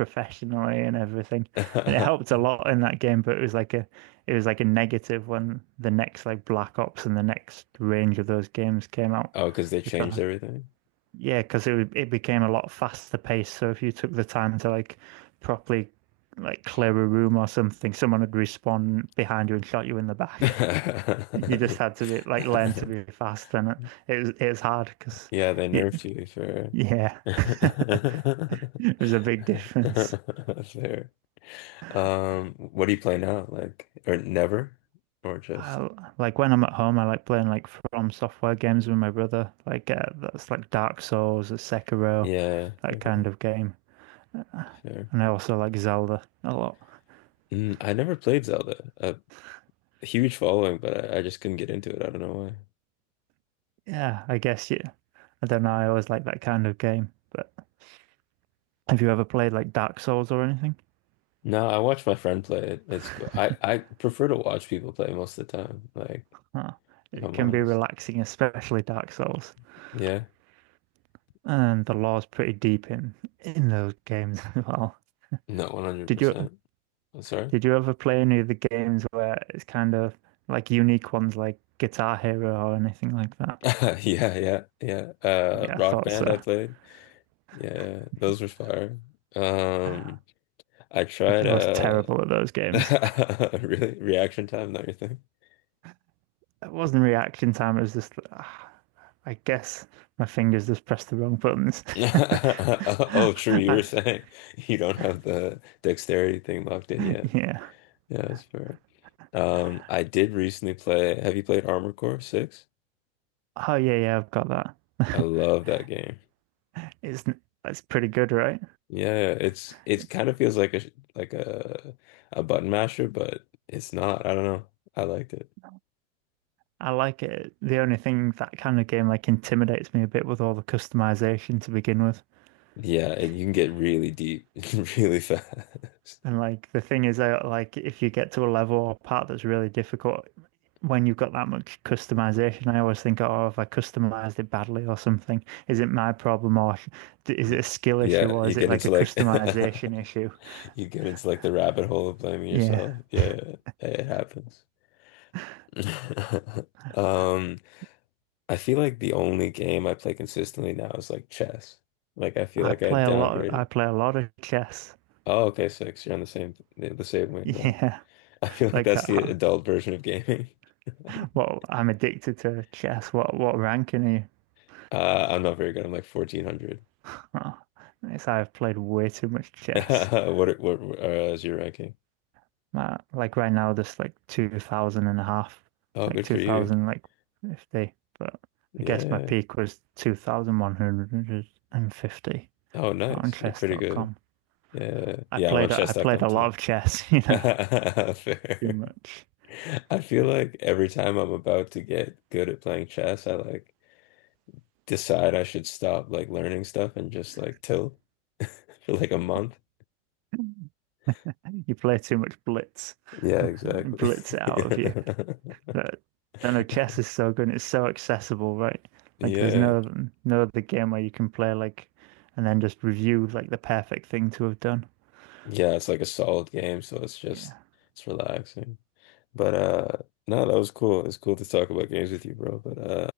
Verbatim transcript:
professionally and everything. And it helped a lot in that game, but it was like a it was like a negative when the next like Black Ops and the next range of those games came out. Oh, because they changed because, everything. Yeah, because it it became a lot faster paced. So if you took the time to like properly like clear a room or something, someone would respawn behind you and shot you in the back. You just had to be, like learn to be fast, and it, it was it was hard because yeah, they nerfed it, you for yeah. It was a big difference. Fair. Um, what do you play now? Like, or never, or just I, like when I'm at home, I like playing like From Software games with my brother. Like uh, that's like Dark Souls, or Sekiro, yeah, that okay. kind of game. Sure. And I also like Zelda a lot. Mm, I never played Zelda. A huge following, but I, I just couldn't get into it. I don't know why. Yeah, I guess yeah. I don't know. I always like that kind of game. But have you ever played like Dark Souls or anything? No, I watch my friend play it. It's I, I prefer to watch people play most of the time. Like huh. It I'm can honest. be relaxing, especially Dark Souls. Yeah. And the lore's pretty deep in in those games as well. No, one hundred percent. Did you? Oh, sorry. Did you ever play any of the games where it's kind of like unique ones, like Guitar Hero or anything like that? yeah, yeah, yeah. Uh, yeah Rock Band so. I played. Yeah, those were fire. Um, I tried. I was uh... terrible at those games. Really, reaction time, not your thing. It wasn't reaction time. It was just. Uh, I guess my fingers just pressed the wrong buttons. Oh, true. You were saying you don't have the dexterity thing locked in yet. Yeah. Yeah, that's fair. Um, I did recently play. Have you played Armored Core six? Oh yeah, yeah, I've got that. I love that game. It's it's pretty good, right? Yeah, it's it kind of feels like a like a a button masher, but it's not. I don't know. I liked it. I like it. The only thing that kind of game like intimidates me a bit with all the customization to begin with. Yeah, and you can get really deep really fast. And like the thing is that like if you get to a level or part that's really difficult, when you've got that much customization, I always think, oh, if I customized it badly or something, is it my problem or is it a skill issue yeah, or is it like a like... customization issue? You get into like the rabbit hole of blaming yourself. Yeah, yeah it happens. um, I feel like the only game I play consistently now is like chess. Like I feel I like play I a lot. Of, I play a lot of chess. Oh, okay, six. You're on the same the same way. Yeah, I feel like, like that's uh, the adult version of gaming. Well, I'm addicted to chess. What what ranking are you? Uh, I'm not very good. I'm like fourteen hundred. Oh, nice. I've played way too much chess. what what uh, is your ranking? Uh, like right now, just like two thousand and a half. Oh, like good for you. two thousand, like fifty. But I guess my Yeah. peak was two thousand one hundred fifty Oh, on nice. That's pretty good. chess dot com. Yeah. I Yeah, I'm on played I played a chess dot com lot too. of chess, you know, too Fair. much. I feel like every time I'm about to get good at playing chess, I like decide I should stop like learning stuff and just like tilt for like a month. You play too much blitz. Yeah, exactly. Blitz it out of you. But I know chess is so good. It's so accessible, right? Like there's Yeah. no no other game where you can play like and then just review like the perfect thing to have done. Yeah, it's like a solid game, so it's just Yeah. it's relaxing. But uh no, that was cool. It's cool to talk about games with you, bro. But uh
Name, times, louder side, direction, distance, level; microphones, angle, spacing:
voice 1, 0.0-9.3 10.0-10.2 11.1-15.9 16.4-20.5 21.3-25.3 25.7-25.8 26.7-27.7 28.5-30.1 31.8-32.0 35.5-42.3 42.8-43.7 44.0-44.8 45.1-47.2 49.4-49.6 53.9-54.9 55.4-57.5 57.8-58.0 58.9-60.8 62.9-63.4 66.5-66.8 67.1-70.1 71.4-73.1 73.4-75.0 76.1-76.5 77.5-80.2 80.5-83.6 85.7-86.4 87.5-87.9 89.9-90.1 91.4-92.9 95.8-95.9 96.6-98.8 99.0-102.0 102.5-103.8 105.0-105.1 107.0-107.7 113.6-114.7 115.0-115.2 116.8-117.4 117.6-118.7 125.6-125.8 126.8-132.2 136.2-140.2 140.8-150.7 151.0-151.2 152.5-153.3 155.3-155.6 156.8-156.9 162.6-164.9 167.4-168.0 168.5-169.3 171.1-174.3 174.7-174.9 177.0-180.0 182.7-185.6 186.1-187.0 187.4-187.9 188.2-188.4 188.9-191.4 191.7-192.4 193.1-194.1 195.3-197.5 198.6-199.2 210.3-210.7 211.1-214.9 215.7-216.0 216.4-218.8 219.2-221.7 222.4-224.9 225.2-225.5 227.3-227.5, right 32 dB, 45° right, 2.4 m, -27 dB
voice 2, 1.6-2.1 9.3-10.7 20.4-21.8 22.4-22.9 23.8-23.9 25.3-26.7 27.3-28.7 29.8-31.1 31.4-33.7 34.1-34.7 35.2-35.7 42.2-43.0 44.8-45.1 47.5-49.2 50.0-52.6 61.4-66.2 67.1-67.6 69.9-70.3 75.5-76.5 77.1-77.5 83.6-87.1 87.5-89.0 89.3-90.2 90.9-92.0 92.7-95.2 101.9-107.2 108.1-108.8 109.3-112.6 115.1-116.2 118.9-120.9 121.2-123.4 123.7-124.6 125.0-125.5 132.8-135.6 136.1-136.2 147.5-147.6 148.0-149.7 150.4-154.5 155.8-156.6 156.9-157.9 158.5-161.7 162.2-163.6 165.3-167.7 168.4-170.5 170.9-171.3 174.9-176.8 179.7-181.9 185.9-186.7 188.8-189.3 192.7-194.1 194.7-196.4 197.3-198.8 199.5-203.6 204.9-207.9 208.4-208.6 208.9-209.5 213.1-214.1 214.5-215.8 216.4-216.6 219.2-219.7 225.4-227.5 228.0-228.8 229.3-233.1, left 23 dB, 50° left, 2.8 m, -27 dB
figure-of-eight pair, 90°, 37 cm